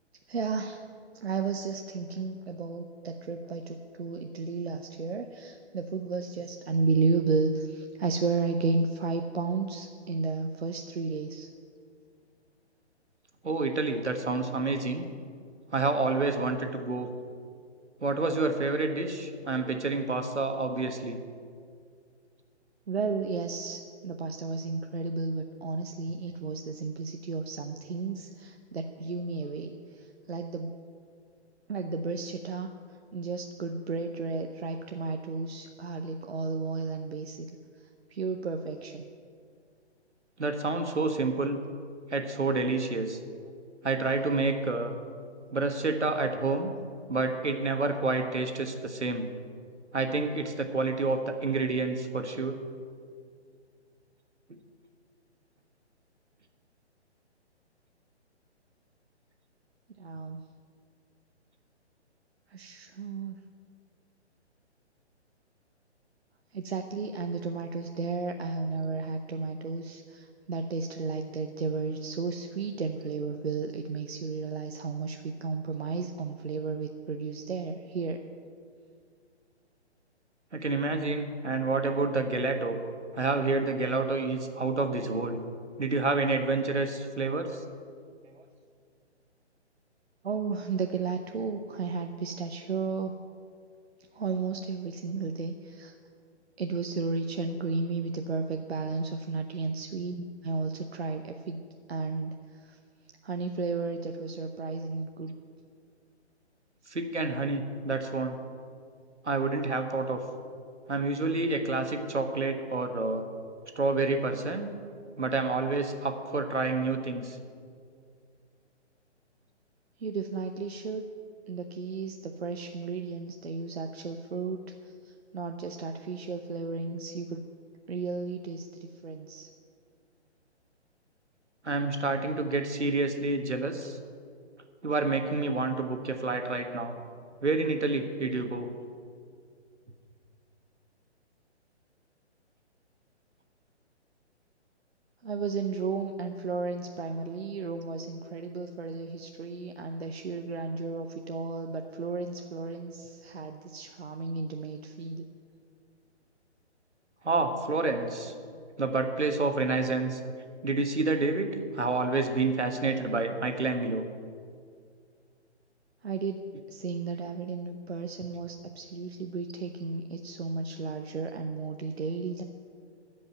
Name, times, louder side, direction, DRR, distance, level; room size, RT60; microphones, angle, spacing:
voice 1, 0.3-0.8 1.2-11.5 22.9-30.7 31.7-32.7 33.1-37.5 38.1-39.1 60.0-60.4 62.5-63.4 66.5-78.2 88.3-88.5 90.2-93.1 94.1-95.9 96.6-101.6 101.9-102.8 103.2-105.3 120.0-121.0 121.5-127.4 127.9-129.5 145.2-155.2 166.0-166.4 166.7-172.4, right 4 dB, 65° right, 5 dB, 0.8 m, -33 dB
voice 2, 13.4-15.1 15.7-17.1 18.0-21.2 40.4-41.6 42.1-43.2 43.8-45.0 45.5-46.7 47.1-49.3 49.9-52.6 80.5-82.8 83.1-85.4 85.8-87.6 106.9-108.4 109.2-110.2 110.9-113.2 113.7-114.7 115.2-117.4 131.6-134.0 134.8-137.0 137.4-138.7 157.2-158.3 158.8-160.2 160.6-164.0, right 3 dB, 80° right, 6 dB, 1.4 m, -28 dB
13.0 x 5.4 x 9.0 m, 2.2 s
figure-of-eight pair, 135°, 34 cm